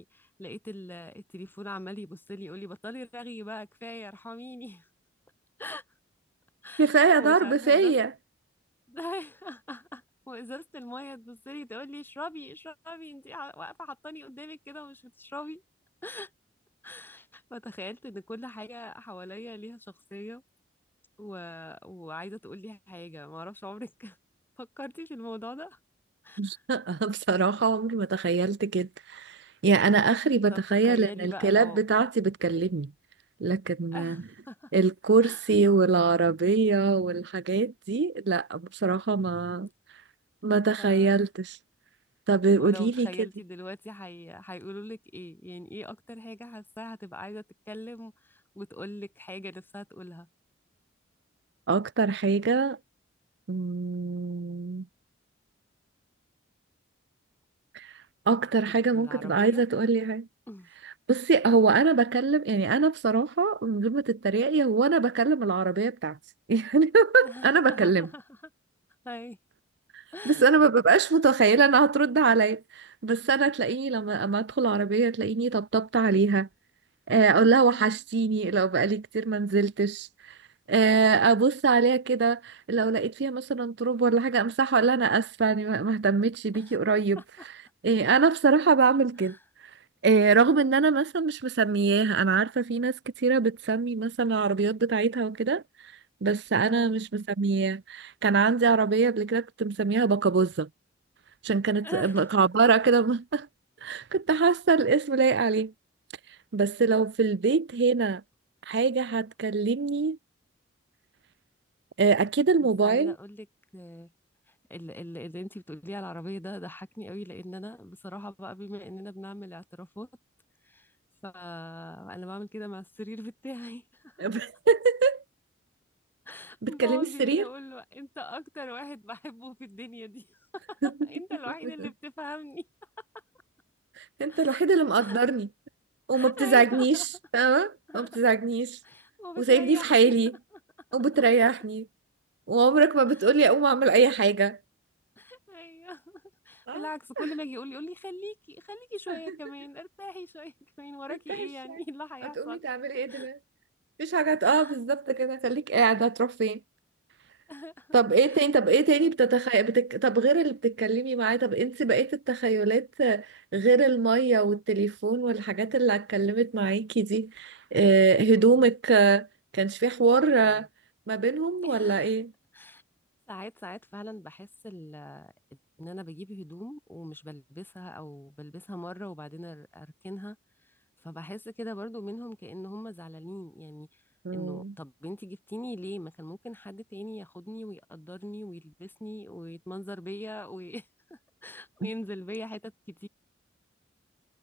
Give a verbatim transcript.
لقيت ال- التليفون عمال يبص لي يقول لي بطلي رغي بقى، كفايه ارحميني. كفاية ومش ضرب عارفه ازازه فيا. وازازه الميه تبص لي تقول لي اشربي اشربي، انت واقفه حطاني قدامك كده ومش بتشربي. فتخيلت ان كل حاجه حواليا ليها شخصيه و... وعايزه تقول لي حاجه. ما اعرفش، عمرك فكرتي في الموضوع ده؟ بصراحة عمري ما تخيلت كده. يعني أنا آخري طب بتخيل إن تخيلي بقى، ما الكلاب هو بتاعتي بتكلمني، لكن الكرسي والعربية والحاجات دي لا، بصراحة ما ما آه. تخيلتش. طب ولو قوليلي كده. تخيلتي دلوقتي حي... هيقولوا لك ايه؟ يعني ايه اكتر حاجة حاساها هتبقى عايزة تتكلم وتقول لك حاجة نفسها تقولها؟ أكتر حاجة، مم، أكتر حاجة ممكن تبقى عايزة العربية. تقولي حاجة. بصي، هو أنا بكلم، يعني أنا بصراحة من غير ما تتريقي، هو أنا بكلم العربية بتاعتي يعني أنا بكلمها، هاي. بس انا ما ببقاش متخيله انها هترد عليا. بس انا تلاقيني لما اما ادخل عربيه تلاقيني طبطبت عليها، آه، اقول لها وحشتيني لو بقالي كتير ما نزلتش، آه، ابص عليها كده لو لقيت فيها مثلا تراب ولا حاجه امسحها، اقول لها انا اسفه يعني ما ما اهتمتش بيكي قريب. آه، انا بصراحه بعمل كده. آه، رغم ان انا مثلا مش مسمياها، انا عارفه في ناس كتيره بتسمي مثلا العربيات بتاعتها وكده، بس انا اه. مش مسمياها. كان عندي عربيه قبل كده كنت مسميها بكابوزه، عشان كانت عبارة كده كنت حاسة الاسم لايق عليه. بس لو في البيت هنا حاجة هتكلمني، آه، أكيد بس عايزة الموبايل. اقول لك، اللي, اللي انتي بتقوليه على العربية ده ضحكني قوي، لان انا بصراحة بقى بما اننا بنعمل اعترافات، فانا بعمل كده مع السرير بتاعي. بتكلمي بقعد بالليل السرير. اقول له انت اكتر واحد بحبه في الدنيا دي. انت الوحيد اللي بتفهمني. انت الوحيد اللي مقدرني وما ايوه. بتزعجنيش، فاهمة، ما بتزعجنيش وسايبني في وبتريحني. حالي وبتريحني، وعمرك ما بتقولي اقوم اعمل اي حاجة. ايوه. آه. بالعكس، كل ما اجي يقول لي يقول لي خليكي خليكي شويه كمان، ارتاحي شويه كمان، وراكي ايه يعني؟ إيه اللي هتقومي هيحصل؟ تعملي ايه دلوقتي؟ مفيش حاجة، اه بالظبط كده، خليك قاعد، هتروح فين؟ طب ايه تاني، طب ايه تاني بتتخيل بتك... طب غير اللي بتتكلمي معاه، طب انت بقيت التخيلات غير المية والتليفون والحاجات اللي اتكلمت معاكي دي، آه، هدومك، آه، كانش في حوار آه، ما بينهم ولا ايه؟ ساعات ساعات فعلا بحس ال- ان انا بجيب هدوم ومش بلبسها، او بلبسها مره وبعدين أر- اركنها. فبحس كده برضو منهم كأن هم زعلانين يعني، انه مم. طب انتي جبتيني ليه؟ ما كان ممكن حد تاني ياخدني ويقدرني ويلبسني ويتمنظر بيا وي... وينزل بيا حتت كتير.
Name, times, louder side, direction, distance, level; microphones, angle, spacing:
voice 1, 0.0-4.9 5.6-5.8 6.6-7.9 8.9-15.6 16.0-16.3 16.8-20.4 21.2-24.2 24.6-25.8 26.2-26.6 30.5-31.8 33.9-34.7 35.2-35.5 40.8-41.1 42.6-50.3 58.7-59.7 60.5-60.7 67.2-68.4 69.0-69.4 70.1-70.5 70.9-71.2 77.5-78.0 81.2-81.5 86.5-86.8 87.2-87.5 89.2-89.4 90.5-90.9 96.6-97.1 101.8-102.5 112.6-113.5 113.7-114.1 114.5-120.1 120.6-120.9 121.2-124.4 126.3-132.7 134.3-134.6 135.0-135.2 136.1-137.1 137.9-138.2 138.8-140.2 143.1-143.3 145.2-152.7 153.1-153.3 154.4-154.8 157.5-157.9 158.3-158.4 158.7-159.1 168.4-168.7 170.4-170.7 171.6-172.1 172.5-172.8 173.3-175.3 175.8-180.4 181.0-184.0 184.3-193.1, left 1 dB, 10° left, 2.0 m, -42 dB
voice 2, 6.8-8.1 26.4-29.4 29.6-32.9 33.4-34.2 34.7-39.7 40.4-41.6 42.3-43.1 51.7-52.8 53.5-54.8 57.7-57.9 58.3-60.3 61.1-66.2 66.5-68.1 70.3-76.5 77.1-80.1 80.7-87.2 87.8-89.4 90.0-95.6 96.2-100.7 101.4-103.5 103.8-105.7 106.5-108.2 108.7-110.2 112.0-113.1 124.2-125.2 126.6-127.4 130.8-130.9 134.0-135.5 136.1-137.0 137.3-138.8 139.4-140.3 140.9-141.9 142.5-144.6 146.7-146.8 147.2-147.3 151.3-151.8 152.4-153.4 154.0-156.6 157.9-163.3 163.5-169.3 169.5-170.7 171.1-172.3 184.2-184.7, right 4 dB, 60° right, 0.6 m, -23 dB
head